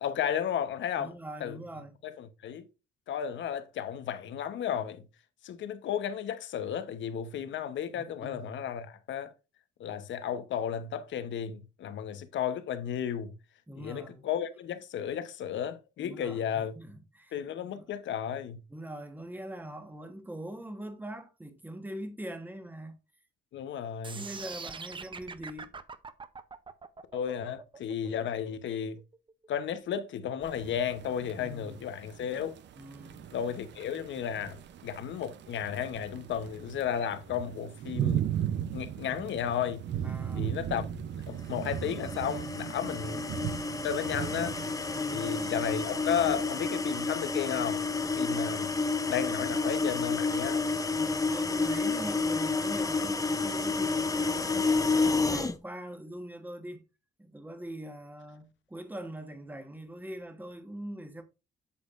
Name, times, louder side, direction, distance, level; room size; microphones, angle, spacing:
voice 1, 0.0-1.1 1.4-1.6 2.0-2.7 3.1-5.0 5.4-9.3 9.8-13.3 13.8-16.7 17.3-18.6 23.5-24.2 27.1-29.0 29.5-32.5 33.3-38.3 38.7-39.9 40.3-43.2 43.8-44.5 45.1-47.8 48.2-48.7 49.1-50.6, left 8 dB, 70° left, 0.9 m, -33 dB
voice 2, 1.0-2.0 8.0-8.4 13.7-14.2 16.0-17.3 17.6-17.9 18.7-23.0 24.1-25.8 31.4-31.8 32.8-33.3 40.0-40.6 42.8-43.2 44.9-45.4 50.9-56.8 57.2-61.2, right 1 dB, 10° right, 1.2 m, -43 dB
sound 1, 24.0-30.1, right 4 dB, 25° right, 0.6 m, -43 dB
sound 2, 30.4-46.6, right 10 dB, 65° right, 0.7 m, -38 dB
sound 3, 41.6-55.5, left 3 dB, 15° left, 0.7 m, -30 dB
8.5 x 6.3 x 2.5 m
cardioid pair, 90°, 20 cm